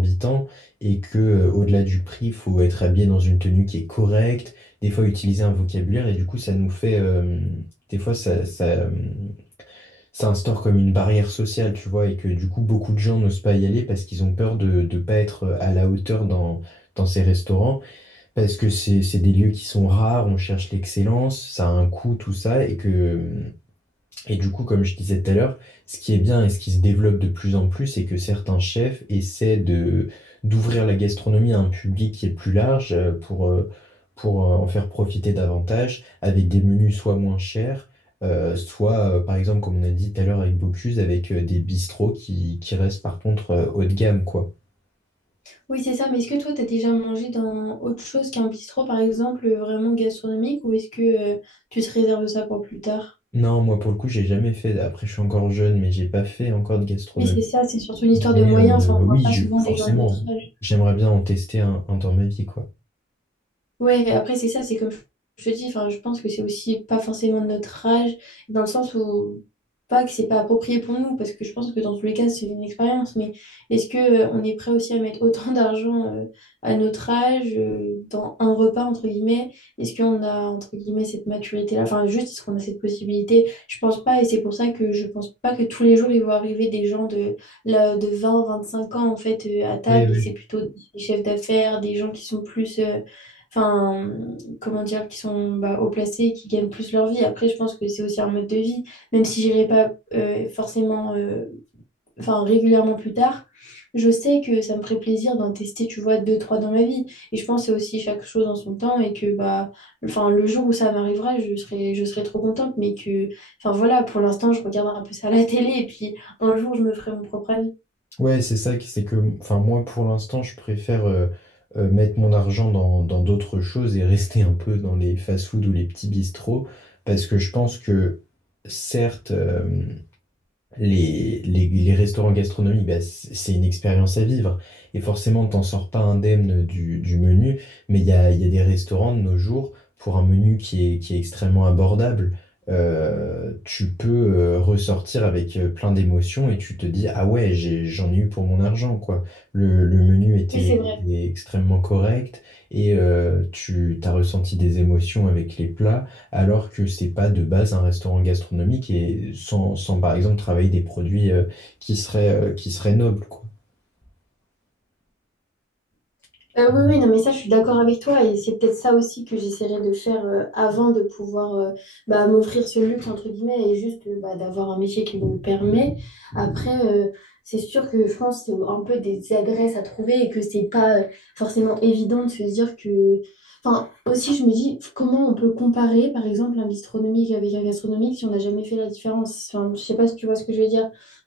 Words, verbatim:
temps et que, heu, au-delà du prix, il faut être habillé dans une tenue qui est correcte, des fois utiliser un vocabulaire et du coup ça nous fait, hem, des fois ça ça, hem, ça instaure comme une barrière sociale, tu vois? Et que du coup beaucoup de gens n'osent pas y aller parce qu'ils ont peur de de pas être, à la hauteur dans dans ces restaurants. Parce que c'est c'est des lieux qui sont rares, on cherche l'excellence, ça a un coût tout ça et que, hem et du coup, comme je disais tout à l'heure, ce qui est bien et ce qui se développe de plus en plus, c'est que certains chefs essaient de d'ouvrir la gastronomie à un public qui est plus large, heu, pour, heu, pour, heu, en faire profiter davantage avec des menus soit moins chers, heu, soit, heu, par exemple, comme on a dit tout à l'heure avec Bocuse, avec, heu, des bistrots qui qui restent par contre, heu, haut de gamme, quoi. Oui, c'est ça, mais est-ce que toi, tu as déjà mangé dans autre chose qu'un bistrot, par exemple, heu, vraiment gastronomique ou est-ce que, heu, tu te réserves ça pour plus tard? Non, moi, pour le coup, j'ai jamais fait après je suis encore jeune, mais j'ai pas fait encore de Oui, c'est gastronomie. ça, c'est surtout une histoire de Mais, moyens, enfin, heu, on voit oui, pas je souvent des gens de notre forcément, âge. j'aimerais bien en tester un un dans ma vie, quoi. Ouais, et après c'est ça, c'est comme je te dis, enfin, je pense que c'est aussi pas forcément de notre âge, dans le sens où pas que c'est pas approprié pour nous, parce que je pense que dans tous les cas, c'est une expérience, mais est-ce que, heu, on est prêt aussi à mettre autant d'argent, heu, à notre âge, heu, dans «un repas» entre guillemets? Est-ce qu'on a entre guillemets «cette maturité-là»? Enfin, juste, est-ce qu'on a cette possibilité? Je pense pas et c'est pour ça que je pense pas que tous les jours il va arriver des gens de la de vingt vingt-cinq ans en fait, heu, à Oui, table. C'est oui. plutôt des chefs d'affaires, des gens qui sont plus, heu, enfin, mmh, comment dire? Qui sont, bah, haut placés et qui gagnent plus leur vie. Après, je pense que c'est aussi un mode de vie, même si j'irai pas, heu, forcément, heu, enfin, régulièrement plus tard, je sais que ça me ferait plaisir d'en tester, tu vois, deux trois dans ma vie et je pense que c'est aussi chaque chose en son temps et que, bah, enfin, le jour où ça m'arrivera, je serai je serai trop contente, mais que, enfin, voilà, pour l'instant, je regarde un peu ça à la télé et puis un jour, je me ferai mon propre avis. Ouais, c'est ça qui c'est que, enfin, moi, pour l'instant, je préfère, heu heu, mettre mon argent dans dans d'autres choses et rester un peu dans les fast-food ou les petits bistrots. Parce que je pense que certes, hem, les les les restaurants gastronomiques, bah, c c'est une expérience à vivre et forcément, tu en sors pas indemne du du menu. Mais il y a il y a des restaurants de nos jours, pour un menu qui est qui est extrêmement abordable, heu, tu peux, heu, ressortir avec, heu, plein d'émotions et tu te dis: «Ah ouais, j'ai j'en ai eu pour mon argent, quoi». Le le menu Oui, c'est était vrai. était extrêmement correct et heu, tu tu as ressenti des émotions avec les plats, alors que c'est pas de base un restaurant gastronomique et sans sans par exemple travailler des produits, heu, qui seraient, heu, qui seraient nobles, quoi. Heu, oui, oui, non, mais ça, je suis d'accord avec toi et c'est peut-être ça aussi que j'essaierai de faire, heu, avant de pouvoir, heu, bah, «m'offrir ce luxe» entre guillemets et juste, heu, bah, d'avoir un métier qui me le permet. Après, heu, c'est sûr que je pense c'est un peu des adresses à trouver et que c'est pas, heu, forcément évident de se dire que enfin, aussi je me dis: «Comment on peut comparer, par exemple, un bistronomique avec un gastronomique si on n'a jamais fait la différence?» Enfin, je sais pas si tu vois ce que je veux dire?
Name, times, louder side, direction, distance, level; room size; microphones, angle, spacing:
voice 1, 0.0-7.6 7.9-9.3 9.7-23.5 24.2-37.8 38.2-44.5 53.3-57.4 58.1-60.3 60.6-62.6 89.9-90.3 118.2-128.2 128.6-130.0 130.7-150.7 151.0-163.4 166.7-166.9, equal, 10° left, 0.6 m, -20 dB
voice 2, 45.7-51.4 51.7-53.1 57.2-58.8 59.2-60.4 63.8-65.0 65.4-69.4 69.9-73.3 73.7-76.3 76.6-79.5 79.8-87.3 87.6-90.1 90.5-90.7 90.9-93.3 93.5-101.5 102.2-103.4 103.6-113.3 113.6-117.7 150.5-151.0 166.5-177.1 177.5-181.1 181.4-183.2 183.6-190.9, right 1 dB, 40° left, 1.6 m, -21 dB
3.3 x 2.6 x 2.2 m
head